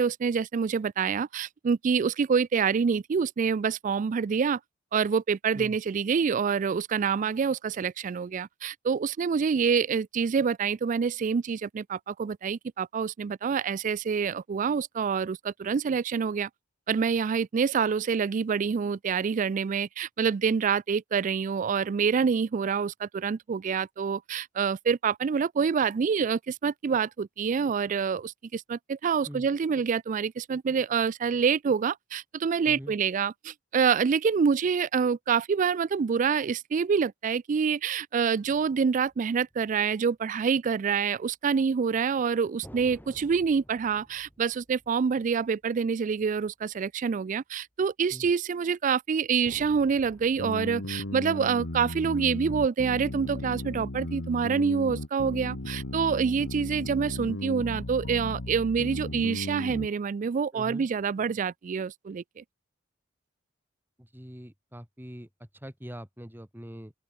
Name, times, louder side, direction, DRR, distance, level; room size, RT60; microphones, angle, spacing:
voice 1, 0.0-4.6 4.9-16.5 16.9-62.4, right 6 dB, 40° right, 0.3 m, -27 dB
voice 2, 32.7-33.0 48.1-48.3 59.1-59.2 60.5-60.9 64.0-66.9, equal, 10° right, 4.4 m, -43 dB
sound 1, 38.3-40.3 42.6-46.3 46.7-46.8 49.4-53.1, equal, 10° left, 3.5 m, -53 dB
sound 2, 50.4-59.9, left 1 dB, 80° left, 2.0 m, -35 dB
open air
head